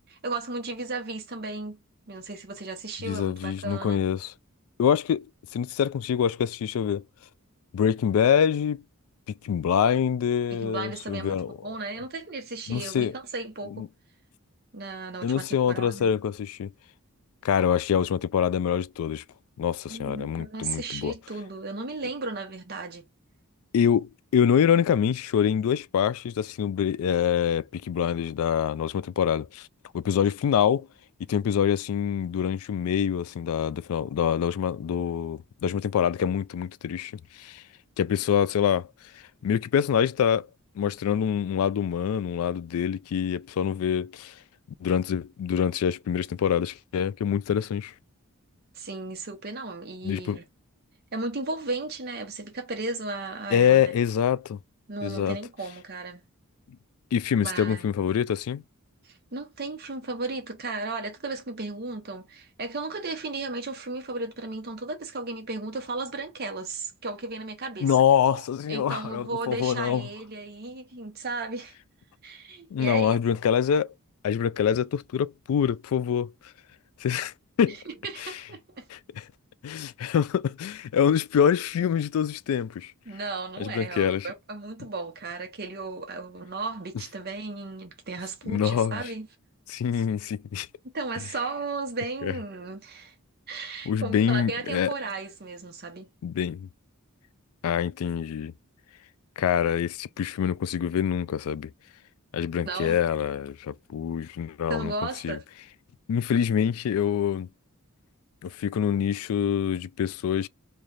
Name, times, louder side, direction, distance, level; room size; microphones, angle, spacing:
voice 1, 0.1-1.8 2.1-4.0 10.5-13.9 14.7-16.1 19.9-23.0 48.7-50.4 51.1-53.9 54.9-56.2 57.4-57.9 59.0-68.0 68.3-68.4 68.7-71.7 72.2-73.2 77.7-78.8 83.1-89.3 90.0-90.1 90.9-93.1 93.5-96.1 102.7-103.0 104.7-105.4, right 3 dB, 45° right, 1.0 m, -35 dB
voice 2, 3.0-4.3 4.8-5.3 5.5-7.0 7.7-8.8 9.4-11.6 12.7-13.1 13.7-13.9 15.2-16.7 17.4-19.2 19.6-21.1 23.7-29.7 29.9-30.9 31.3-37.6 38.0-38.9 39.4-40.5 40.8-44.3 44.8-47.9 50.0-50.4 53.5-54.6 55.0-55.4 57.1-58.6 67.8-70.1 72.7-73.9 74.2-76.3 77.0-77.8 78.2-78.3 78.9-79.0 79.6-82.9 83.6-84.3 88.5-89.0 89.7-90.7 92.2-92.3 93.9-94.9 96.2-96.7 97.6-98.5 99.4-101.7 102.3-104.9 105.2-105.4 106.1-107.5 108.4-110.5, left 8 dB, 70° left, 0.3 m, -25 dB
3.2 x 2.3 x 4.0 m
head